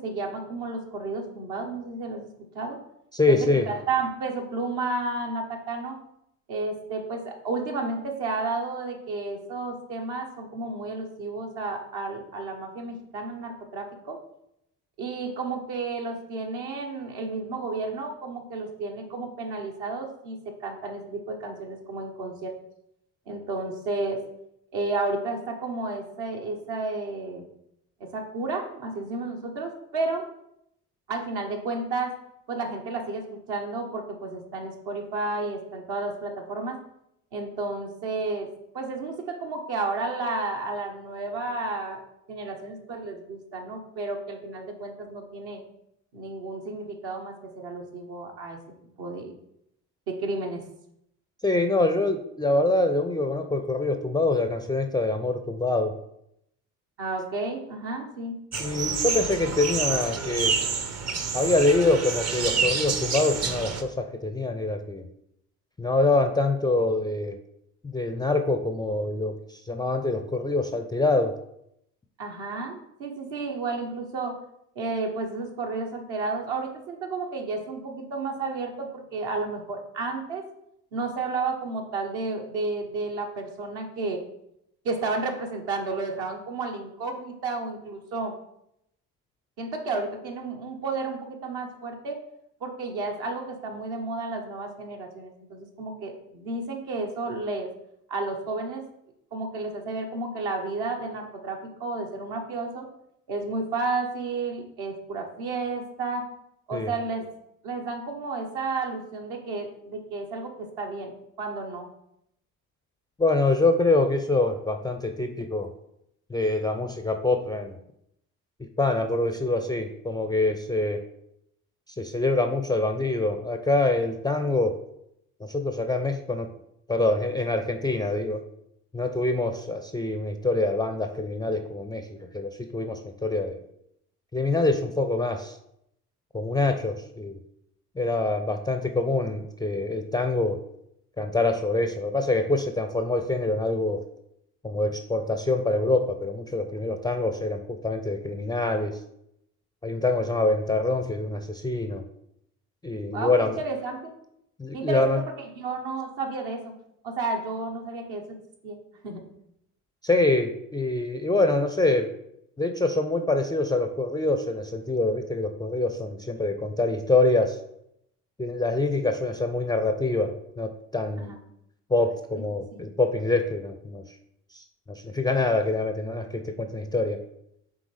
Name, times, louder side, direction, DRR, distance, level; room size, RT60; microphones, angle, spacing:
voice 1, 0.0-2.3 2.5-2.8 3.3-6.0 6.5-14.2 15.0-22.5 23.3-24.2 24.7-27.4 28.0-30.2 31.1-32.2 32.5-36.8 37.3-42.0 42.3-45.6 46.1-48.6 49.0-49.3 50.1-50.6 57.0-58.4 72.2-74.4 74.7-80.4 80.9-84.2 84.8-88.3 89.6-92.2 92.6-97.7 98.1-98.8 99.3-102.9 103.3-106.3 106.7-107.2 107.6-111.9 153.1-154.1 154.7-156.7 157.0-158.2 158.6-158.8 159.0-159.2 171.2-171.4 172.7-172.9, right 3 dB, 60° right, 2 dB, 1.3 m, -32 dB
voice 2, 3.1-3.7 51.4-55.9 58.6-60.5 61.3-65.0 65.8-67.4 67.8-71.3 106.7-106.9 113.2-115.7 116.3-117.8 118.6-121.0 122.0-124.7 125.4-126.5 126.9-128.4 128.9-133.6 134.3-135.6 136.3-137.4 138.0-140.6 141.2-144.0 144.6-149.0 149.8-152.0 152.8-153.6 154.6-155.2 160.0-162.1 162.6-167.6 168.4-170.3 170.6-171.3 171.9-174.0 174.5-177.2, left 2 dB, 10° left, 6 dB, 0.5 m, -25 dB
sound 1, 58.5-63.8, right 5 dB, 35° right, 0.8 m, -28 dB
8.4 x 3.6 x 3.3 m, 0.78 s
figure-of-eight pair, 50°, 44 cm